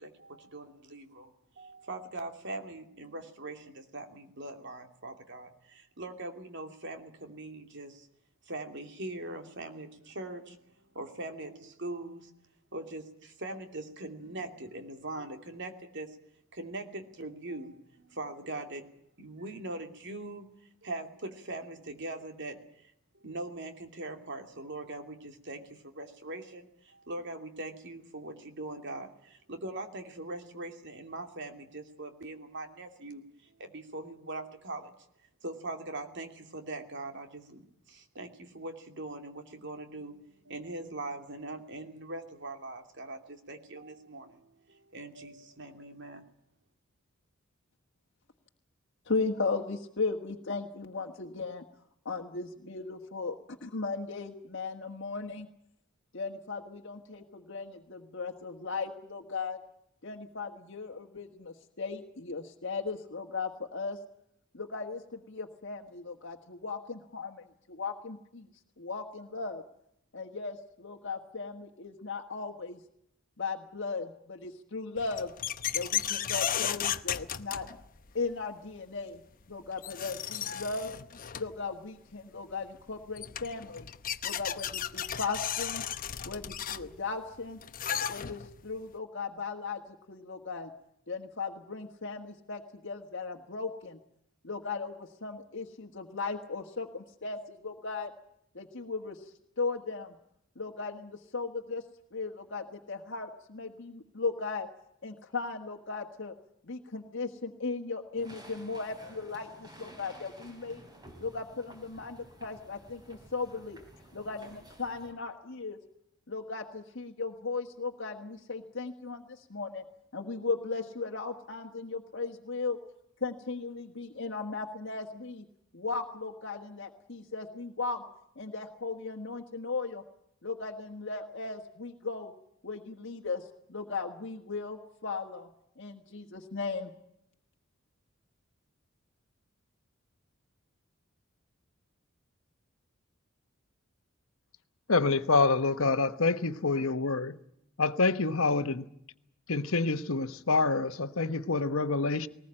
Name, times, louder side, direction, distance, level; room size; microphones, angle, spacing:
voice 1, 0.0-8.1 8.5-12.3 12.7-16.2 16.5-18.9 19.2-20.5 20.8-22.9 23.2-34.9 35.4-46.2, right 2 dB, 55° right, 2.8 m, -41 dB
voice 2, 49.0-51.6 52.0-53.3 53.6-55.5 56.1-59.6 60.0-64.0 64.5-68.5 68.8-69.6 70.1-72.8 73.4-75.3 75.7-77.7 78.1-79.2 79.5-80.9 81.4-83.9 84.2-85.8 86.3-87.6 88.1-89.8 90.1-90.7 91.1-94.0 94.4-98.1 98.5-100.1 100.5-101.8 102.1-104.7 105.0-106.3 106.7-110.8 111.2-113.8 114.1-115.8 116.3-119.8 120.1-122.8 123.2-125.4 125.7-128.0 128.4-130.0 130.4-132.3 132.6-133.4 133.7-135.5 135.8-136.9, left 4 dB, 60° left, 1.5 m, -37 dB
sound 1, 75.0-78.1 79.4-79.5 79.8-81.6 82.8-82.9 83.1-88.6, left 9 dB, 40° left, 0.8 m, -35 dB
sound 2, 108.1-115.1, right 1 dB, 20° right, 4.4 m, -53 dB
voice 3, 144.9-147.4 147.8-148.9 149.5-152.3, left 3 dB, 75° left, 1.1 m, -27 dB
20.0 x 19.5 x 8.8 m
head